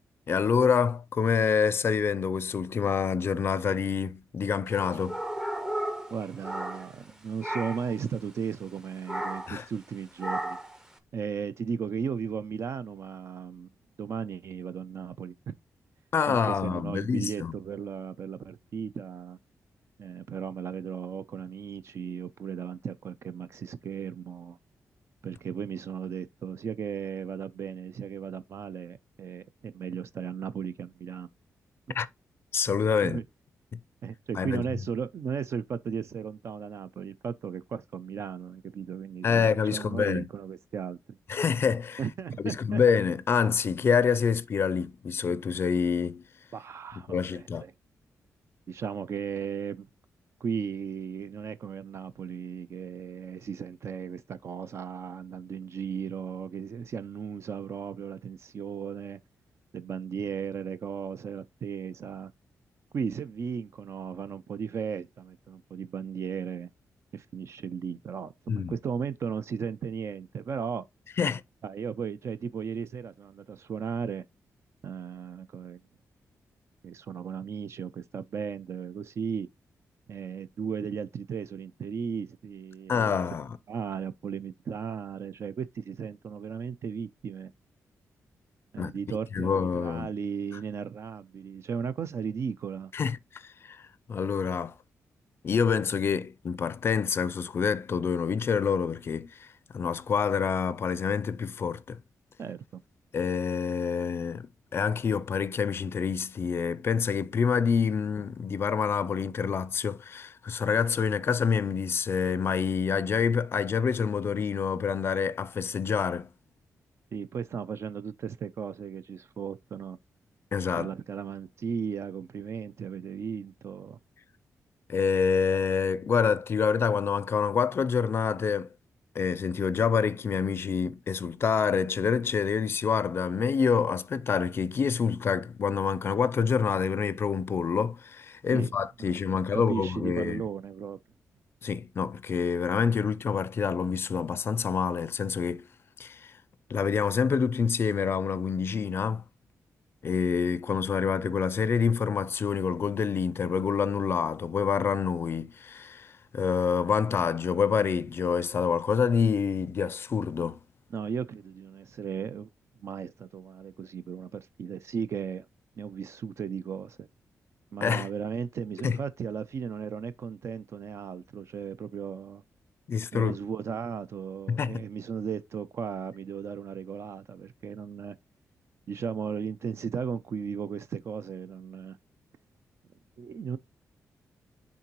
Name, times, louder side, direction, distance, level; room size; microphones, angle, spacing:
voice 1, 0.3-5.2 9.5-9.6 16.1-17.6 32.0-32.1 32.5-33.2 34.3-34.6 39.2-40.3 41.3-42.0 42.4-46.2 47.1-47.6 68.5-68.7 71.2-71.4 82.9-83.5 88.8-88.9 89.3-90.1 92.9-94.7 95.4-99.5 99.7-102.0 103.1-116.3 120.5-120.9 124.9-128.7 129.1-140.4 141.6-145.6 146.0-146.3 146.7-149.2 150.0-160.6 167.8-168.1 168.8-169.0 172.9-173.4 174.5-174.8, left 6 dB, 45° left, 0.4 m, -27 dB
sound 1, 4.7-7.1 7.4-8.0 9.1-9.6 10.2-10.8, right 1 dB, 10° right, 0.6 m, -34 dB
voice 2, 6.1-10.6 11.1-13.7 14.0-15.5 16.3-19.4 20.0-24.6 25.2-31.3 33.0-33.2 34.0-41.0 42.0-42.8 46.5-47.7 48.7-49.8 50.4-59.2 59.7-62.3 62.9-66.7 67.1-70.8 71.6-74.2 74.8-75.8 76.8-79.5 80.1-83.2 83.7-87.5 88.7-92.9 102.4-102.6 117.1-120.0 120.8-124.0 138.5-138.7 139.1-141.0 160.9-162.5 162.8-165.5 165.8-167.1 167.7-172.4 173.1-178.2 178.9-182.0 183.2-183.6, right 7 dB, 50° right, 0.4 m, -36 dB
10.5 x 3.7 x 3.0 m
wide cardioid pair, 155°, 6 cm